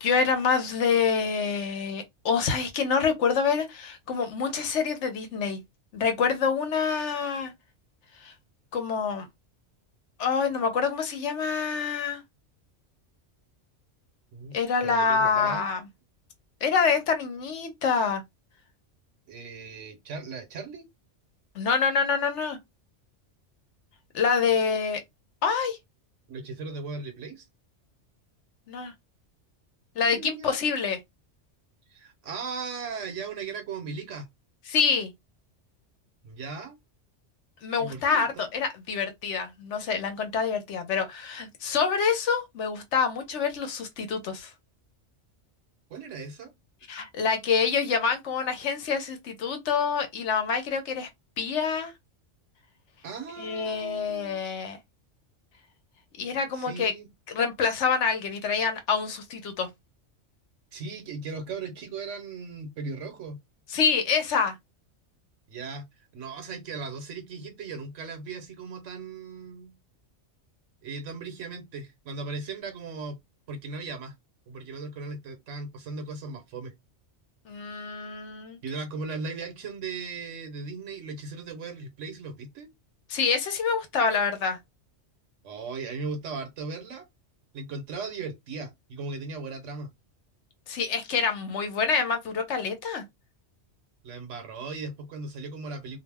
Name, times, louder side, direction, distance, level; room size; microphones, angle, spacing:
voice 1, 0.0-5.6 5.9-7.5 8.2-8.3 8.7-9.3 10.2-12.2 14.5-15.8 16.6-18.2 21.5-22.6 24.1-25.0 25.4-25.8 28.7-28.9 30.0-31.0 34.7-35.1 37.6-44.5 46.9-51.1 51.4-51.9 53.4-54.8 56.2-56.9 57.3-59.7 63.7-64.6 77.5-78.6 83.1-84.6 90.7-93.0, left 5 dB, 75° left, 1.0 m, -26 dB
voice 2, 14.8-15.7 19.3-20.9 26.3-27.4 30.1-30.5 31.9-34.3 36.2-36.8 37.8-38.5 45.9-46.5 53.0-54.4 56.5-57.1 60.7-63.4 65.5-65.8 66.1-69.7 70.8-73.2 73.5-74.1 74.5-76.7 78.6-82.7 85.4-87.0 87.5-89.9 94.0-96.0, right 4 dB, 80° right, 1.2 m, -37 dB
2.7 x 2.1 x 3.3 m
omnidirectional pair, 1.2 m